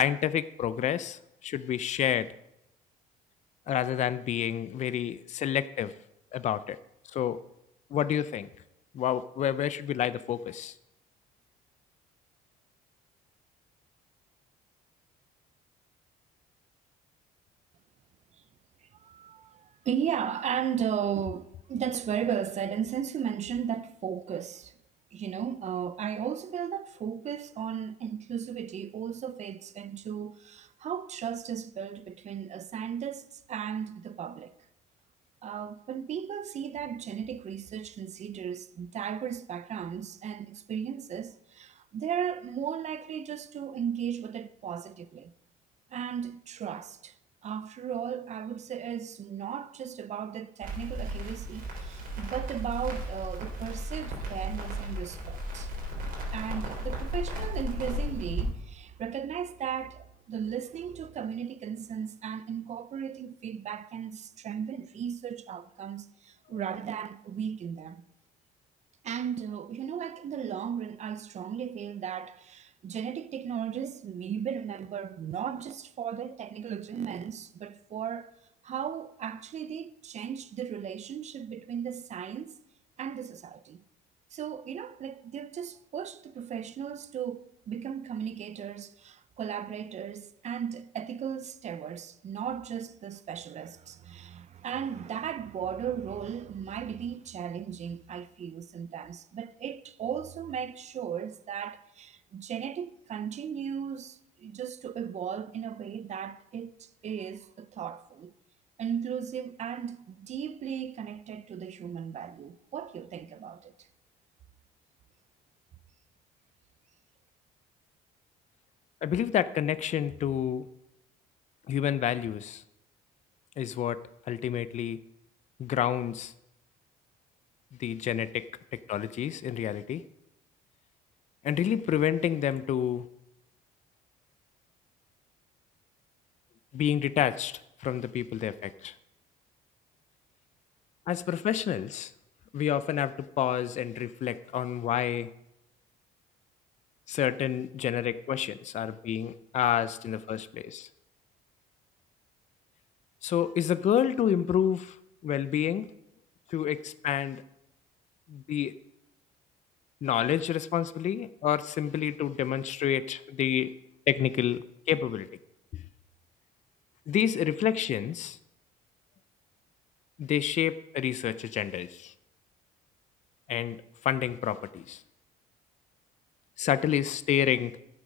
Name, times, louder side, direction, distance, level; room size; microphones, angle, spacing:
voice 1, 0.0-2.3 3.7-5.9 6.3-6.8 7.1-7.4 7.9-8.5 8.9-10.7 119.0-120.6 121.7-122.6 123.6-124.0 124.3-125.0 125.6-126.3 127.8-128.5 128.9-130.0 131.4-133.1 136.7-138.9 141.1-142.1 142.5-145.3 147.1-150.9 153.2-155.0 155.2-155.9 156.5-157.4 158.3-158.7 160.0-163.7 164.1-165.3 167.1-168.4 170.2-172.1 173.5-173.8 174.0-175.0 176.6-177.7, left 10 dB, 45° left, 0.5 m, -29 dB
voice 2, 19.0-24.7 25.1-34.6 35.4-45.3 45.9-47.1 47.4-55.7 56.3-68.0 69.0-78.3 78.6-82.5 83.0-83.8 84.3-108.3 108.8-113.7, right 8 dB, 45° right, 0.6 m, -36 dB
Crackle, 50.6-58.4, equal, 60° right, 3.8 m, -35 dB
12.0 x 7.9 x 5.3 m
cardioid pair, 110°, 17 cm